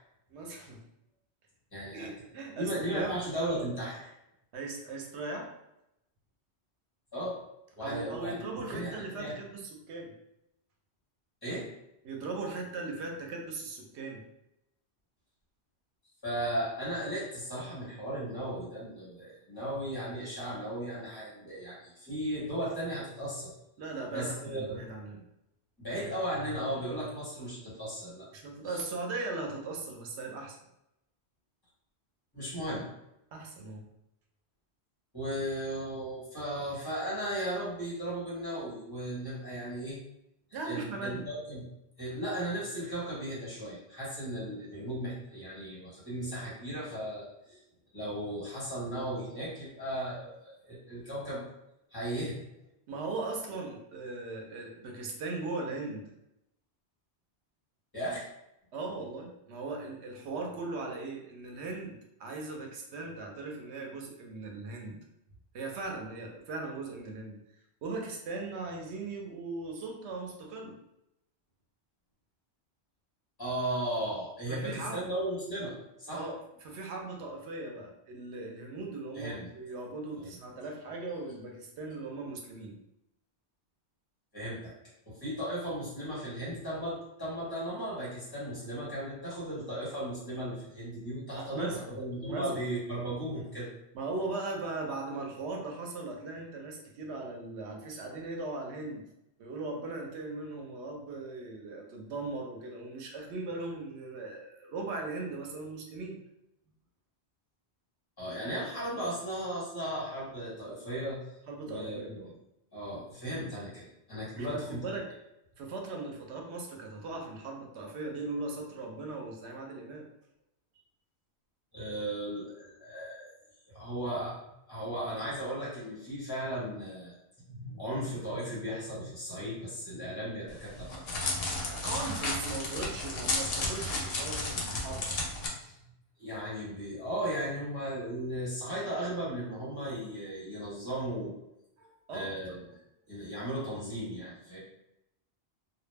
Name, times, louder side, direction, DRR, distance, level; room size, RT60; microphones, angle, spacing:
voice 1, 0.3-0.8 1.9-3.2 4.5-5.5 7.8-10.1 12.0-14.2 23.8-25.2 28.3-30.6 33.3-33.8 40.5-41.3 52.9-56.1 58.7-65.0 65.5-67.4 67.8-70.8 74.5-75.0 76.1-82.7 91.3-92.6 93.9-99.0 99.4-106.2 111.5-112.3 114.4-115.1 115.6-120.1 131.7-135.1 141.8-142.6, right 3 dB, 85° right, 1 dB, 0.9 m, -39 dB
voice 2, 1.7-2.1 2.5-4.1 7.1-7.3 7.8-9.3 11.4-11.6 16.2-23.5 24.1-24.8 25.8-28.3 28.6-28.8 32.3-32.8 35.1-40.0 40.6-41.7 42.0-47.6 47.9-51.4 51.9-52.3 57.9-58.3 73.4-76.2 79.1-79.5 80.2-80.3 84.3-84.7 85.1-93.7 97.9-98.0 108.2-111.2 111.6-112.1 112.7-114.8 121.7-123.3 123.7-124.4 124.7-127.1 127.5-131.0 135.6-135.7 136.2-141.3 142.1-142.8 143.1-144.6, right 1 dB, 20° left, -7 dB, 1.2 m, -36 dB
Crackle, 130.5-135.5, left 2 dB, 65° left, 0.8 m, -33 dB
2.3 x 2.0 x 3.2 m, 0.84 s
omnidirectional pair, 1.1 m